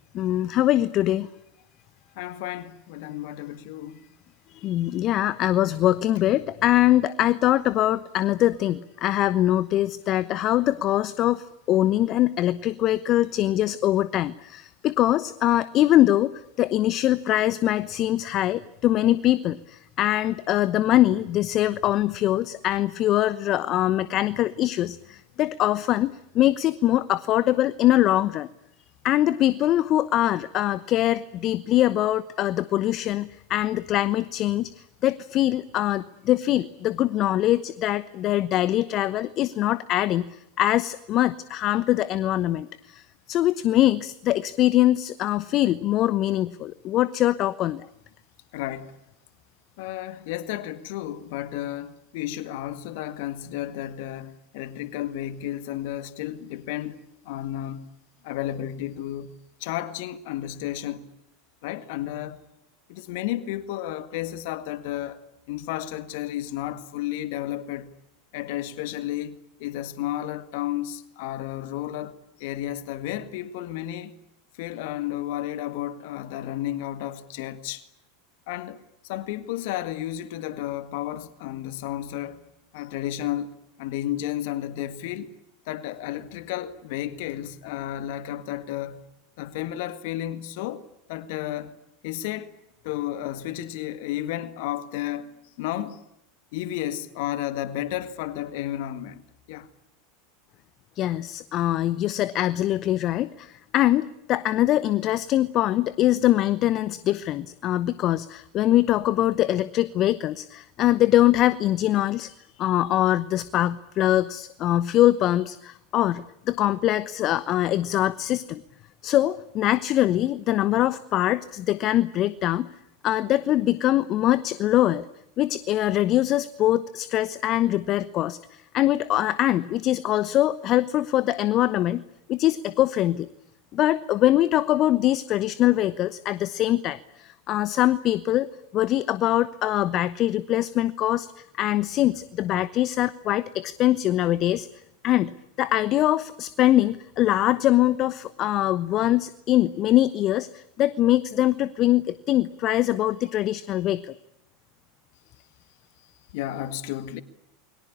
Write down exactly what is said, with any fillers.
Mm, how are you today? I'm fine, but then what about you? Mm, yeah, I was working bit and I thought about another thing. I have noticed that how the cost of owning an electric vehicle changes over time. Because uh, even though the initial price might seem high to many people, and uh, the money they saved on fuels and fewer uh, mechanical issues, that often makes it more affordable in a long run, and the people who are uh, care deeply about uh, the pollution and the climate change that feel uh, they feel the good knowledge that their daily travel is not adding as much harm to the environment, so which makes the experience uh, feel more meaningful. What's your talk on that? Right. Uh, yes, that is true, but uh, we should also the consider that uh, electrical vehicles and uh, still depend on um, availability to charging and the station, right? And uh, it is many people uh, places of that uh, infrastructure is not fully developed, at especially in the smaller towns or uh, rural areas, the where people many feel and worried about uh, the running out of charge, and some peoples are used to that uh, powers and the sounds are uh, traditional and engines, and they feel that uh, electrical vehicles uh, lack of that uh, the familiar feeling, so that uh, he said to uh, switch it e- even of the now E Vs or uh, the better for that environment. Yeah. Yes, uh, you said absolutely right. And the another interesting point is the maintenance difference, uh, because when we talk about the electric vehicles, uh, they don't have engine oils uh, or the spark plugs, uh, fuel pumps, or the complex uh, uh, exhaust system. So naturally, the number of parts they can break down uh, that will become much lower, which uh, reduces both stress and repair cost, and which, uh, and which is also helpful for the environment, which is eco-friendly. But when we talk about these traditional vehicles at the same time, uh, some people worry about uh, battery replacement cost, and since the batteries are quite expensive nowadays, and the idea of spending a large amount of uh, once in many years, that makes them to think, think twice about the traditional vehicle. Yeah, absolutely.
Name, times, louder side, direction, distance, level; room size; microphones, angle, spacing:
voice 1, 0.1-1.3 4.5-28.5 29.0-47.8 101.0-118.6 119.0-122.7 123.0-125.0 125.4-132.0 132.3-133.3 133.7-138.5 138.7-141.3 141.6-144.7 145.0-154.1, left 14 dB, 45° left, 1.0 m, -23 dB
voice 2, 2.2-4.0 48.5-49.0 49.8-57.9 58.2-61.1 61.6-62.4 62.9-68.0 68.3-74.1 74.5-77.9 78.5-82.4 82.7-85.3 85.7-89.1 89.4-90.8 91.1-91.8 92.0-92.5 92.8-96.0 96.5-99.2 99.5-99.7 156.3-157.2, left 13 dB, 60° left, 1.9 m, -32 dB
29.0 x 23.0 x 8.6 m
hypercardioid pair, 90°, 0 cm